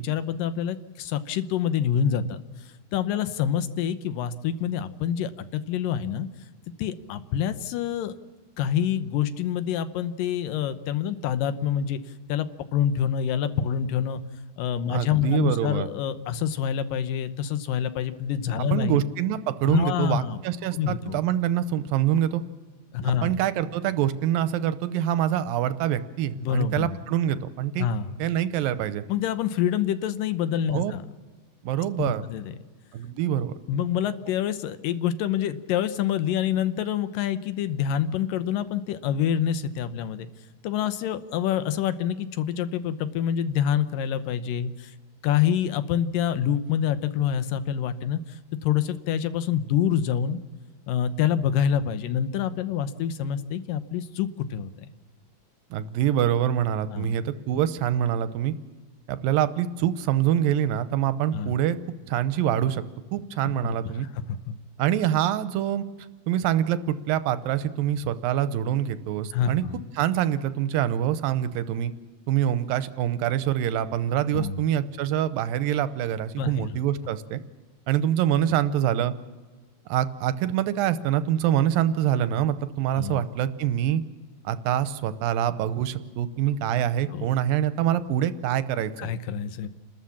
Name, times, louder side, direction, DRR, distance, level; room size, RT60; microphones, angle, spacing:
voice 1, 0.0-6.3 6.8-8.1 8.6-12.0 12.3-14.2 14.6-19.0 19.7-20.4 20.7-21.2 22.9-23.4 26.4-27.0 27.8-28.1 29.1-31.1 32.0-32.6 33.7-40.3 40.6-44.9 45.2-50.4 50.9-54.9 56.9-57.2 61.3-61.5 63.5-64.1 64.5-64.6 69.3-69.8 74.3-74.6 76.4-76.7 83.0-83.2 87.1-87.3 89.0-89.7, left 9 dB, 75° left, 12 dB, 2.5 m, -27 dB
voice 2, 14.9-15.9 18.6-22.4 23.2-27.9 28.2-29.0 30.7-30.9 31.6-32.3 32.9-33.5 55.7-58.5 59.1-61.8 62.1-62.8 63.1-64.1 64.8-65.8 66.3-69.6 69.9-71.9 72.3-77.4 77.9-79.1 79.9-84.0 84.4-88.9, right 11 dB, 90° right, 13 dB, 2.6 m, -25 dB
30.0 x 13.0 x 7.3 m, 1.4 s
omnidirectional pair, 4.0 m